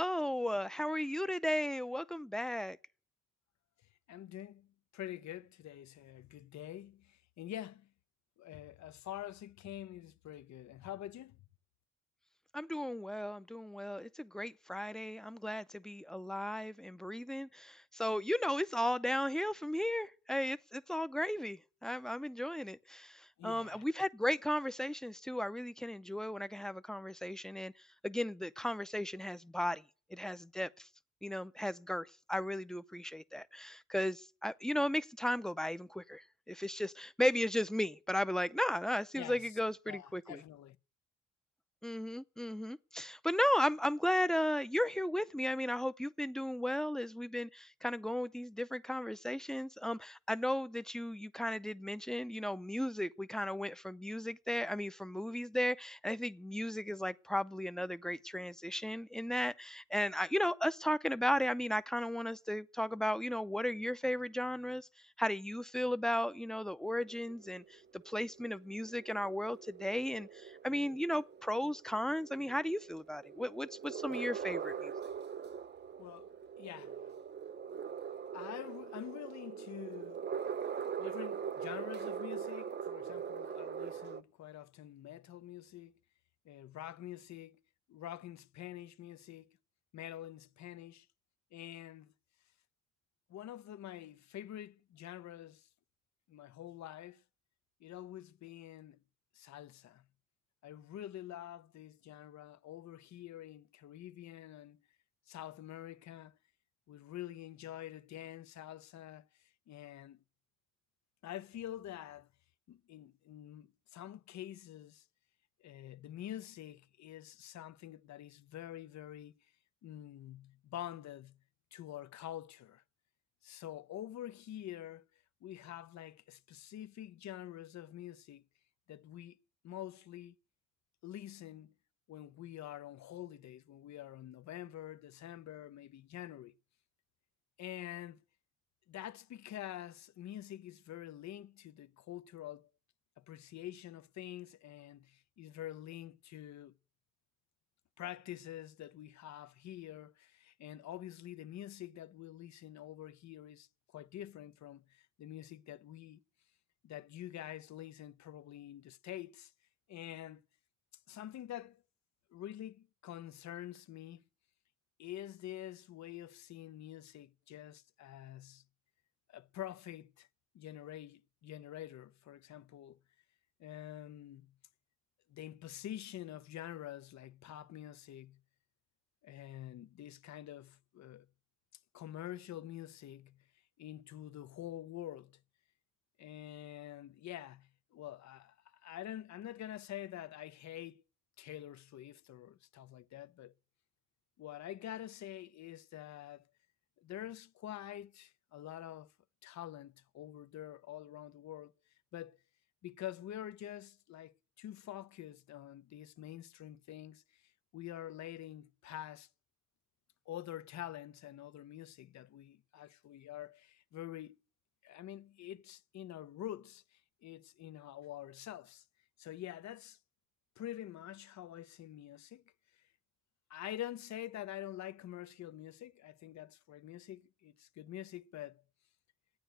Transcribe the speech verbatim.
Oh, how are you today? Welcome back. I'm doing pretty good. Today's a good day. And yeah, uh, as far as it came, it is pretty good. And how about you? I'm doing well. I'm doing well. It's a great Friday. I'm glad to be alive and breathing. So, you know, it's all downhill from here. Hey, it's it's all gravy. I'm I'm enjoying it. Um, Yeah. we've had great conversations too. I really can enjoy when I can have a conversation, and again, the conversation has body. It has depth. You know, has girth. I really do appreciate that because I, you know, it makes the time go by even quicker. If it's just maybe it's just me, but I'd be like, nah, nah. It seems like it Yes. goes pretty Yeah, quickly. definitely. Mhm, mhm. But no, I'm I'm glad uh you're here with me. I mean, I hope you've been doing well as we've been kind of going with these different conversations. Um, I know that you you kind of did mention, you know, music. We kind of went from music there. I mean, from movies there, and I think music is like probably another great transition in that. And I, you know, us talking about it. I mean, I kind of want us to talk about, you know, what are your favorite genres? How do you feel about, you know, the origins and the placement of music in our world today? And I mean, you know, pros, cons. I mean, how do you feel about it? What, what's what's some of your favorite music? Well, yeah, I, re- I'm really into different genres of music. For example, I listen quite often metal music, uh, rock music, rock in Spanish music, metal in Spanish, and one of the, my favorite genres my whole life it always been salsa. I really love this genre over here in Caribbean and South America. We really enjoy to dance salsa, and I feel that in, in some cases uh, the music is something that is very very mm, bonded to our culture. So over here we have like specific genres of music that we mostly listen when we are on holidays, when we are on November, December, maybe January. And that's because music is very linked to the cultural appreciation of things and is very linked to practices that we have here. And obviously the music that we listen over here is quite different from the music that we that you guys listen probably in the states. And something that really concerns me is this way of seeing music just as a profit generate generator. For example, um, the imposition of genres like pop music and this kind of uh, commercial music into the whole world. And yeah, well, I, I don't. I'm not gonna say that I hate Taylor Swift or stuff like that, but what I gotta say is that there's quite a lot of talent over there all around the world, but because we are just like too focused on these mainstream things, we are letting past other talents and other music that we actually are very, I mean, it's in our roots, it's in our ourselves. So yeah, that's pretty much how I see music. I don't say that I don't like commercial music. I think that's great music. It's good music, but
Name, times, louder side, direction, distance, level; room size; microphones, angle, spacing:
voice 1, 0.0-2.8 12.5-27.7 28.0-29.8 30.1-30.9 31.2-40.4 41.8-64.9 65.2-74.9, left 1 dB, ahead, 0.6 m, -35 dB
voice 2, 4.1-7.9 8.4-11.4 23.4-23.8 39.2-39.6 39.9-40.8 76.0-77.0 78.3-80.3 81.0-86.0 86.4-87.6 87.9-89.6 89.9-91.1 91.5-92.1 93.3-95.7 96.3-97.2 97.8-99.0 99.3-100.0 100.6-104.8 105.3-106.4 106.9-110.2 111.2-112.3 112.7-115.0 115.6-119.5 119.8-121.4 121.7-122.8 123.4-125.0 125.4-128.4 128.9-129.4 129.6-130.4 131.0-131.7 132.1-136.5 137.6-138.2 138.9-142.7 143.2-146.7 148.0-153.7 153.9-156.2 156.8-159.5 159.9-160.4 161.1-161.8 162.3-164.2 165.0-168.6 169.3-170.3 170.5-173.0 173.6-174.6 175.3-178.4 179.2-181.3 181.9-183.4 183.8-185.4 186.2-191.0 191.4-193.5 194.4-196.5 197.0-199.1 199.4-201.7 202.1-202.4 202.8-207.4 207.7-209.3 210.3-214.4 214.8-218.8 219.2-220.0 220.6-222.4 223.5-228.6, left 12 dB, 65° left, 0.8 m, -47 dB
sound 1, 66.8-84.2, right 7 dB, 35° right, 0.7 m, -42 dB
13.0 x 9.1 x 8.0 m
cardioid pair, 90°, 30 cm